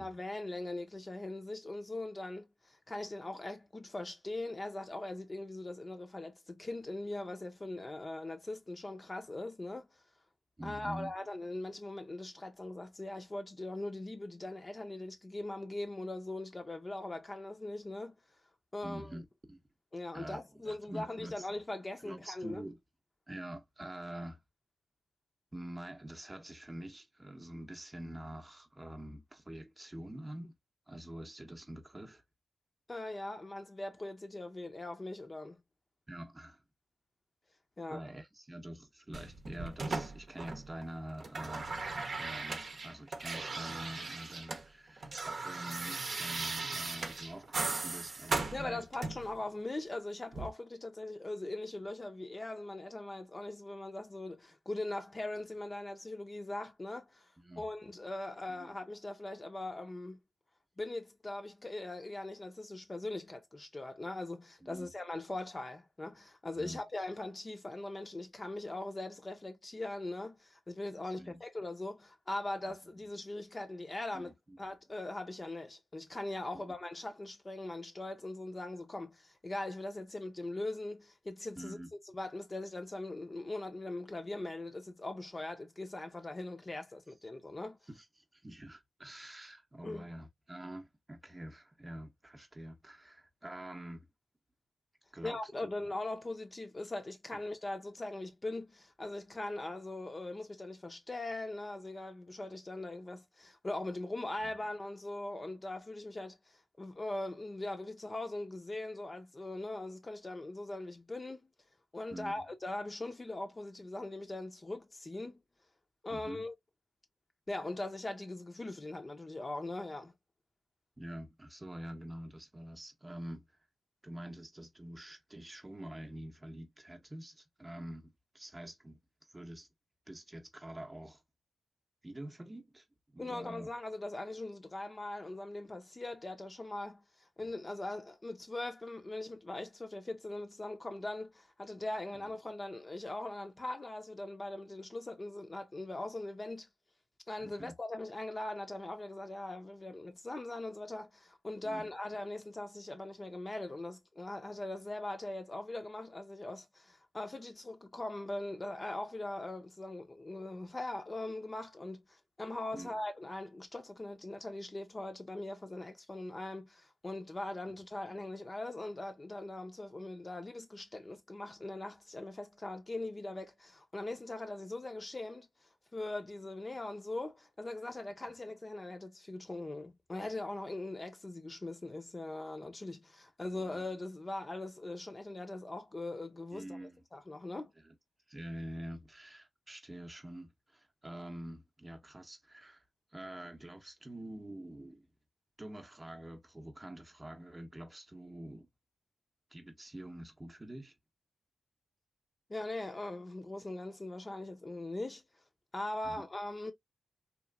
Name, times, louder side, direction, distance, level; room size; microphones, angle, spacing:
voice 1, 0.0-9.9 10.6-18.2 18.7-19.1 19.9-22.6 32.9-35.6 37.8-38.0 48.5-57.3 57.6-60.2 60.8-81.8 82.1-87.8 89.8-90.1 95.2-111.4 111.9-115.4 116.0-116.5 117.5-120.1 133.2-137.0 137.4-146.7 147.3-175.5 175.9-187.7 202.5-205.2 205.7-206.7, left 2 dB, 35° left, 0.6 m, -41 dB
voice 2, 10.6-11.1 18.8-19.6 20.1-21.5 22.0-22.8 23.3-24.4 25.5-30.5 30.9-32.2 36.1-36.6 37.9-48.9 57.4-57.6 58.5-58.7 64.6-64.9 66.6-66.8 71.0-71.4 72.7-72.8 74.1-74.6 76.5-76.8 81.6-81.9 87.9-94.1 95.1-95.9 104.4-104.5 112.1-112.4 116.1-116.4 121.0-123.6 124.0-129.7 130.1-131.2 132.0-133.7 137.4-137.5 147.4-147.7 151.6-151.9 162.7-163.0 178.3-178.4 183.5-183.8 186.5-187.0 187.8-187.9 188.3-192.8 193.1-195.1 195.6-198.7 199.5-200.9 206.0-206.3, right 1 dB, 25° right, 0.7 m, -46 dB
sound 1, 39.1-40.8 41.1-44.6 44.9-49.3 50.3-50.5, right 3 dB, 60° right, 0.7 m, -38 dB
2.9 x 2.3 x 2.2 m
cardioid pair, 50°, 0 cm